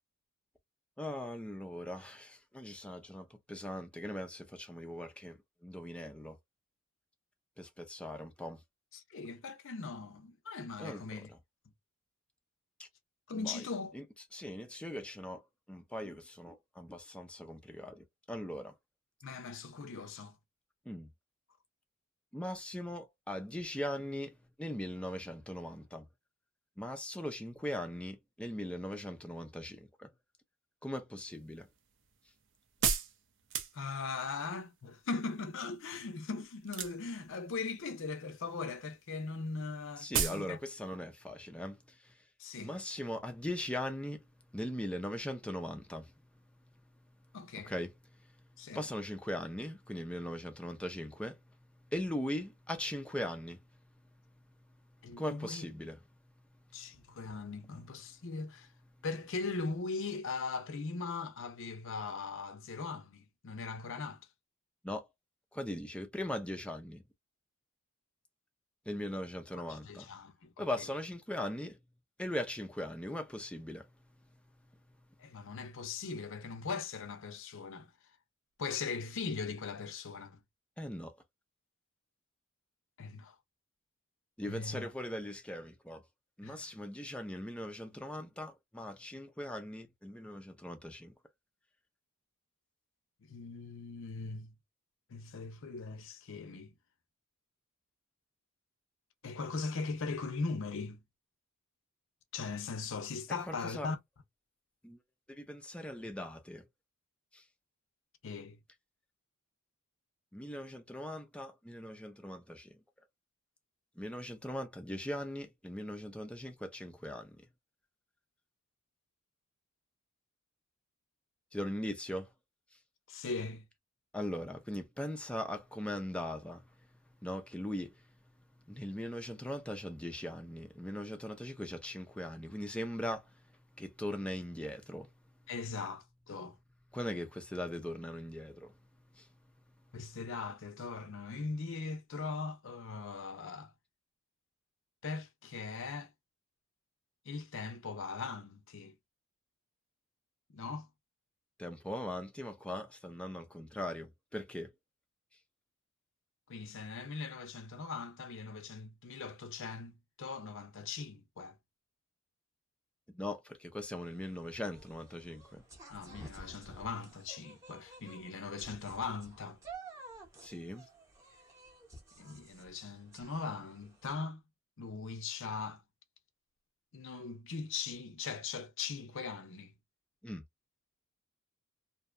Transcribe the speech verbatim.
Allora, oggi sarà una giornata un po' pesante, che ne pensi se facciamo tipo qualche indovinello per spezzare un po'? Sì, perché no? Non è male come idea. Allora, Cominci vai. tu? In- sì, inizio io che ce n'ho un paio che sono abbastanza complicati. Allora, Mi hai messo curioso. mm, Massimo ha dieci anni nel millenovecentonovanta, ma ha solo cinque anni nel millenovecentonovantacinque. Com'è possibile? Ah. No, eh, puoi ripetere per favore perché non... eh, Sì, non allora, cap- questa non è facile, eh. Sì, Massimo ha dieci anni nel millenovecentonovanta, ok, ok? sì. Passano cinque anni, quindi nel millenovecentonovantacinque, e lui ha cinque anni. E Com'è lui... possibile? cinque anni, come è possibile? Perché lui eh, prima aveva zero anni, non era ancora nato. No, qua ti dice che prima ha dieci anni, nel Faccio millenovecentonovanta. dieci anni, Poi ok. passano cinque anni e lui ha cinque anni. Com'è possibile? Eh, ma non è possibile perché non può essere una persona. Può essere il figlio di quella persona. Eh no, Eh no. devi pensare Eh, fuori dagli schemi qua. Massimo ha dieci anni nel millenovecentonovanta, ma ha cinque anni nel millenovecentonovantacinque. mm, pensare fuori dai schemi. È qualcosa che ha a che fare con i numeri. Cioè, nel senso, si È scappa al qualcosa... banco Devi pensare alle date. e... millenovecentonovanta, millenovecentonovantacinque. millenovecentonovanta ha dieci anni, nel millenovecentonovantacinque ha cinque anni. Ti do un indizio? Sì. Allora, quindi pensa a com'è andata, no? Che lui nel millenovecentonovanta ha dieci anni, nel millenovecentonovantacinque ha cinque anni, quindi sembra che torna indietro. Esatto. Quando è che queste date tornano indietro? Queste date tornano indietro, eh, perché il tempo va avanti, no? Tempo va avanti, ma qua sta andando al contrario. Perché? Quindi sei nel millenovecentonovanta, millenovecento, milleottocentonovantacinque. No, perché qua siamo nel millenovecentonovantacinque. No, millenovecentonovantacinque, quindi millenovecentonovanta. Sì, E millenovecentonovanta lui c'ha non più ci- cioè, c'ha cinque anni. mm,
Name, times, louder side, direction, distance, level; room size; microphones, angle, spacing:
voice 1, 1.0-6.4 7.6-8.6 10.8-11.4 12.8-12.9 13.3-13.7 13.9-14.0 14.3-15.4 15.7-18.7 20.9-21.1 22.3-26.1 26.8-30.1 30.8-31.7 40.0-42.2 42.6-44.2 44.5-46.1 47.6-47.9 48.2-48.3 48.7-51.4 51.9-53.6 55.2-56.0 64.8-65.1 65.5-67.0 68.9-70.1 70.6-71.8 72.2-73.9 80.8-81.2 84.4-86.0 86.4-91.1 103.3-103.9 104.8-105.0 105.3-106.7 107.3-107.4 110.3-112.8 114.0-117.5 121.5-122.3 122.7-122.8 124.1-126.6 127.2-128.0 128.7-133.4 133.8-135.1 136.9-138.7 139.1-139.3 151.6-154.7 163.1-165.6 170.4-170.9 180.2-180.4, left 1 dB, 5° left, 0.4 m, -40 dB
voice 2, 8.9-11.3 13.3-13.9 19.2-20.3 33.7-40.6 42.4-42.8 47.3-47.7 48.6-48.8 55.0-55.7 56.7-58.7 59.0-64.3 69.5-70.5 75.2-77.9 78.6-80.4 83.0-83.3 84.4-84.9 86.4-86.7 93.3-94.6 95.1-96.7 99.2-101.0 102.3-104.0 108.2-108.6 123.1-123.7 135.5-136.6 139.9-143.7 145.0-146.1 147.3-148.9 150.5-150.9 156.5-161.6 165.9-169.6 172.2-174.4 174.8-175.8 176.9-179.7, left 4 dB, 55° left, 0.5 m, -40 dB
sound 1, 31.2-34.2 36.6-37.3 37.6-38.2 38.4-38.6 38.9-39.0 39.2-39.3 39.6-39.7 40.1-40.5 40.8-40.9, right 7 dB, 55° right, 0.5 m, -33 dB
sound 2, 164.0-174.2, right 3 dB, 15° right, 0.8 m, -53 dB
2.6 x 2.1 x 2.4 m
head